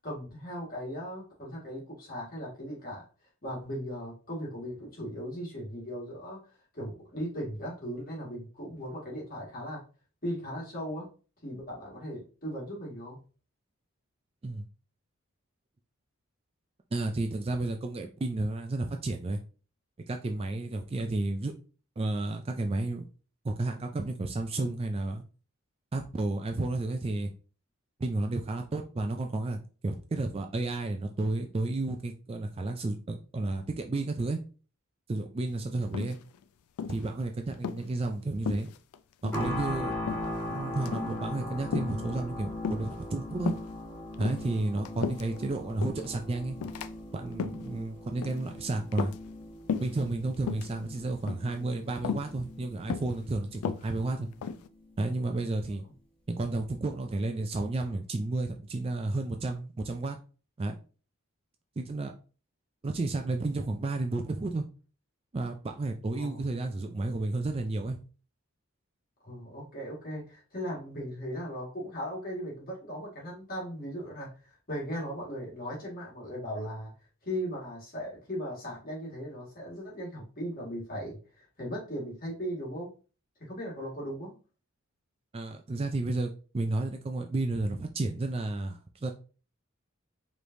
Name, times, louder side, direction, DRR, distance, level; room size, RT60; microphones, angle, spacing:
voice 1, 0.0-3.0 3.4-6.4 6.7-9.8 10.2-11.1 11.4-13.2 55.7-55.8 66.2-66.4 69.2-74.3 74.7-76.9 77.2-82.9 83.4-84.3, equal, 40° left, -4 dB, 1.7 m, -38 dB
voice 2, 16.9-19.4 20.1-21.5 22.0-23.1 23.4-25.2 25.9-27.3 28.0-34.4 35.1-36.2 36.9-38.7 39.2-39.9 40.5-43.5 44.2-46.6 47.1-49.1 49.8-54.3 55.0-55.8 56.3-60.2 60.6-60.7 61.8-62.1 62.8-64.7 65.3-68.0 85.3-89.1, right 2 dB, 25° right, 5 dB, 0.3 m, -32 dB
sound 1, 35.9-36.4 36.8-37.1 37.5-37.8 38.4-39.0 39.2-39.5 40.1-40.4 40.8-41.1 41.7-42.0 42.6-43.0 43.4-43.7 44.1-45.4 45.8-46.1 46.6-46.9 47.3-47.7 48.2-48.5 48.9-49.4 49.7-50.0 50.4-50.7 51.3-51.6 52.0-52.3 52.9-53.2 53.5-54.7, left 6 dB, 85° left, 0.3 m, -35 dB
sound 2, 39.3-54.3 54.8-55.0, left 1 dB, 5° left, 2.0 m, -39 dB
4.9 x 3.2 x 2.6 m, 0.37 s
head